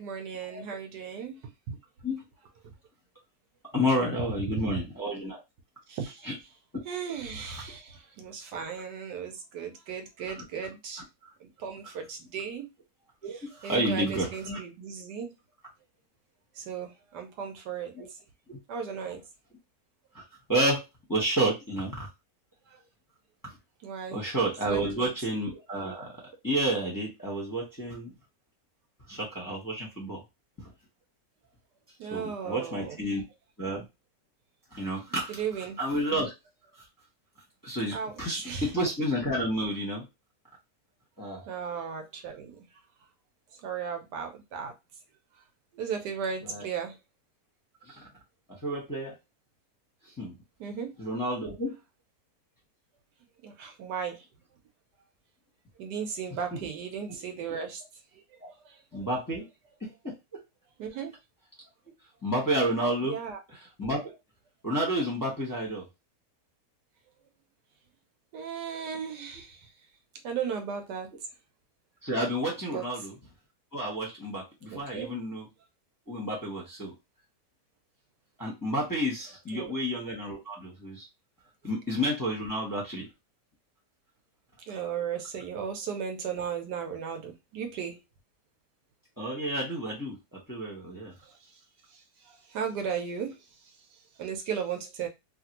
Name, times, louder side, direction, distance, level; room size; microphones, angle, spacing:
voice 1, 0.0-1.4 1.7-1.8 5.9-6.3 6.9-11.0 11.4-12.7 13.3-15.3 16.6-17.9 18.7-19.2 22.7-22.8 23.8-24.2 24.7-25.1 32.0-33.0 35.3-35.8 37.9-38.7 41.4-42.7 43.6-44.7 45.7-46.9 50.6-50.9 53.4-54.2 55.8-57.8 58.6-59.1 60.8-61.1 63.1-63.4 68.3-69.7 70.2-71.1 72.7-72.8 74.7-75.1 79.5-79.7 84.7-88.0 92.3-93.4 94.2-95.1, right 7 dB, 80° right, 1.3 m, -36 dB
voice 2, 3.7-5.4 6.2-6.3 10.3-10.4 13.2-14.6 18.0-18.1 18.5-18.6 20.1-20.2 20.5-20.8 21.1-22.1 24.1-26.1 26.4-28.1 29.1-30.2 30.6-30.7 32.1-33.2 33.6-33.8 34.7-35.4 35.8-36.3 37.6-40.0 41.2-41.4 46.4-46.7 47.9-48.0 48.6-49.1 50.2-50.3 51.0-51.7 58.9-59.5 59.8-60.4 62.2-63.2 63.8-64.2 64.6-65.8 72.0-73.1 73.7-75.5 76.1-76.9 78.4-81.1 81.6-83.1 89.2-91.1, right 1 dB, 15° left, 0.8 m, -30 dB
3.1 x 2.5 x 2.8 m
omnidirectional pair, 1.8 m